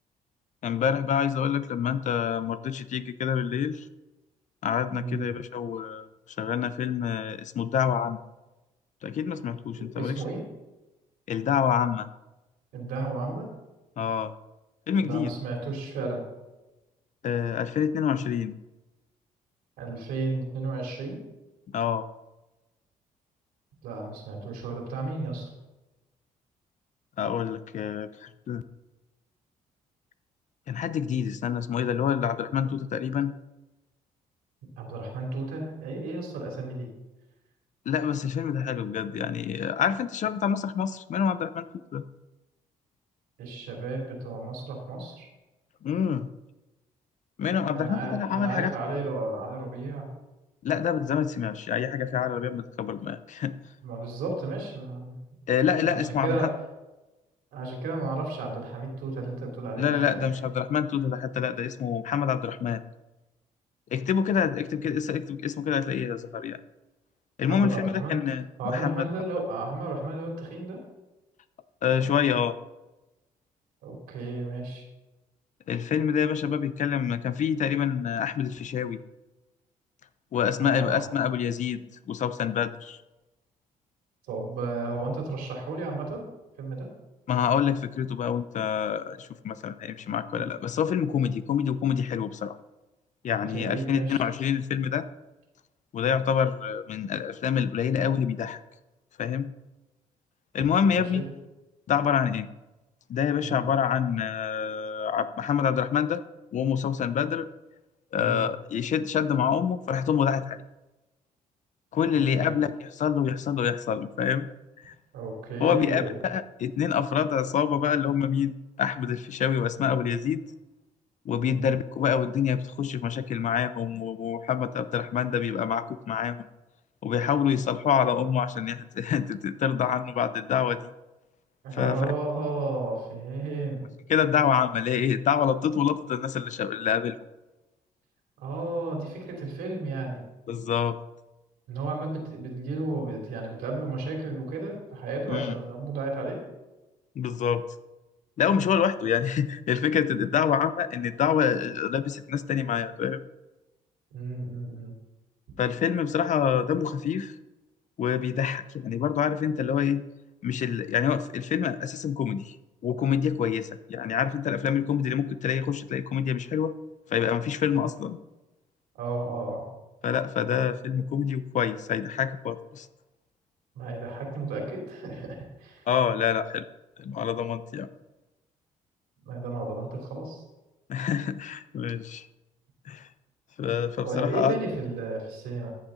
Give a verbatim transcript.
امبارح بقى عايز اقول لك لما انت ما رضيتش تيجي كده بالليل، قعدنا كده يا باشا وشغلنا فيلم اسمه الدعوة عامة. انت اكيد ما سمعتوش، انت مالكش. اسمه ايه؟ الدعوة عامة. الدعوة عامة. اه، فيلم لا، ما جديد. سمعتوش فعلا. آه ألفين واتنين وعشرين. ألفين واتنين وعشرين. اه. لا، ما سمعتوش. هو ده بتاع مين يا اسطى؟ اقول لك آه كان حد جديد، استنى اسمه ايه ده، اللي هو اللي عبد الرحمن توتة تقريبا. عبد الرحمن توتة؟ ايه ايه يا اسطى الاسامي دي؟ لا بس الفيلم ده حلو بجد، يعني آه، عارف انت الشباب بتاع مسرح مصر منهم عبد الرحمن توتة ده. الشباب بتوع مسرح مصر. امم منهم عبد انا الرحمن توتة، عارف، ده انا عمل عارف حاجات. علي علي ربيع. لا ده بالزمن ما تسمعش اي حاجه فيها عربيه بتكبر دماغك. ما بالظبط ماشي ما... آه لا لا، عشان اسمه عبد كده الحق. عشان كده ما اعرفش عبد الحميد توتة اللي انت بتقول عليه لا لا ده. لا، ده مش عبد الرحمن توتة ده، حتى لا، ده اسمه محمد عبد الرحمن. اكتبه كده، اكتب كده اس- اكتب اسمه كده هتلاقيه ظهر يعني. المهم محمد عبد الفيلم ده الرحمن. كان عبد الرحمن محمد. ده اللي هو محمد عبد الرحمن اللي هو التخين ده. آه شوية اه. اوكي ماشي. الفيلم ده يا باشا بقى بيتكلم، كان فيه تقريبا أحمد الفيشاوي وأسماء اه. أسماء أبو اليزيد وسوسن بدر. طب آه، هو انت ترشحه لي عامة الفيلم ده؟ ما هقول لك فكرته بقى وأنت شوف مثلا هيمشي معاك ولا لا، بس هو فيلم كوميدي كوميدي وكوميدي حلو بصراحة. يعني اوكي ماشي. ألفين واتنين وعشرين الفيلم ده، وده يعتبر من الافلام القليله قوي اللي بيضحك. فاهم؟ المهم يا ماشي. ابني، ده عباره عن ايه؟ ده يا باشا عباره عن آه، عب- محمد عبد الرحمن ده وامه سوسن بدر. آه، يشد شد مع امه، فراحت امه دعت عليه. كل اللي يقابلك يحصل له يحصل له يحصل له، فاهم؟ هو بيقابل اوكي. بقى اتنين افراد عصابه بقى، اللي هم مين؟ احمد الفيشاوي واسماء ابو اليزيد. وبيتدربكوا بقى، والدنيا بتخش في مشاكل معاهم، ومحمد عبد الرحمن ده بيبقى معكوك معاهم. وبيحاولوا يصالحوه على أمه عشان يحت- ترضى عنه بعد الدعوة دي. ف- فعشان اه فهمت. كده الدعوة عامة ليه إيه؟ الدعوة لطته ولطت الناس اللي شاب اللي قابلهم. اه، دي فكرة الفيلم يعني. بالظبط. ان هو عمال بت... بتجيله بت... يعني بتقابله مشاكل وكده في حياته امم عشان امه ضاعت عليه. بالظبط. لا ومش هو لوحده يعني. الفكرة الدعوة عامة إن الدعوة لبست ناس تاني معايا، فاهم؟ امم. فالفيلم بصراحة دمه خفيف وبيضحك، يعني برضه عارف انت اللي هو ايه. مش ال... يعني هو الفيلم اساسا كوميدي وكوميديا كويسة، يعني عارف انت الافلام الكوميدي اللي ممكن تلاقي يخش تلاقي كوميديا مش حلوة فيبقى مفيش فيلم اصلا. اه اه. فلا، فده فيلم كوميدي وكويس هيضحكك وهتبسط. ما هيضحكني متأكد. اه لا لا حلو. على ضمانتي يعني. ما ده انا ضمنتك خلاص. ماشي. ف... طيب فبصراحة ايه تاني اه. في ال... في السينما؟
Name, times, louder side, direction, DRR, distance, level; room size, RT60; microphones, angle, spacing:
voice 1, 0.6-3.9 4.6-6.1 6.4-8.2 9.0-10.2 11.3-12.1 14.0-14.3 14.9-15.3 17.2-18.5 21.7-22.1 27.2-28.6 30.7-33.3 37.9-41.7 41.9-42.0 45.8-46.3 47.4-48.7 50.6-53.5 55.5-56.4 59.8-62.8 63.9-66.6 67.4-69.0 71.8-72.5 75.7-79.0 80.3-83.0 87.3-92.6 93.2-95.1 95.9-98.6 99.2-99.5 100.5-101.2 101.9-102.5 103.1-106.2 106.5-107.5 108.1-110.6 111.9-114.5 114.8-114.9 115.6-120.4 121.2-126.5 127.0-130.9 131.7-132.0 134.1-137.2 140.5-141.0 145.3-145.5 147.2-147.7 148.4-153.2 155.6-157.3 158.0-160.0 160.4-162.6 162.8-166.8 167.1-168.2 170.0-172.9 175.9-176.6 177.0-177.9 180.9-182.3 182.8-183.1 183.6-184.5, left 8 dB, 55° left, 14 dB, 0.7 m, -27 dB
voice 2, 4.9-5.3 9.8-10.4 12.7-13.5 14.9-16.2 19.8-21.2 23.8-25.5 34.8-36.9 43.4-45.3 47.7-50.1 53.8-55.2 55.8-56.5 57.5-60.2 67.5-68.2 68.6-70.8 71.9-72.1 73.8-74.8 80.6-81.1 84.3-86.2 86.6-86.9 90.3-90.4 93.4-94.2 100.9-101.2 103.4-103.6 108.1-108.4 112.1-112.6 115.1-116.2 121.5-121.7 131.6-133.9 138.4-140.3 141.7-146.4 154.1-154.9 167.7-167.8 168.9-169.6 173.7-175.9 179.2-180.4 184.0-185.7, right 3 dB, 90° right, 1 dB, 3.1 m, -33 dB
14.0 x 7.3 x 3.9 m, 1.0 s
cardioid pair, 90°, 15 cm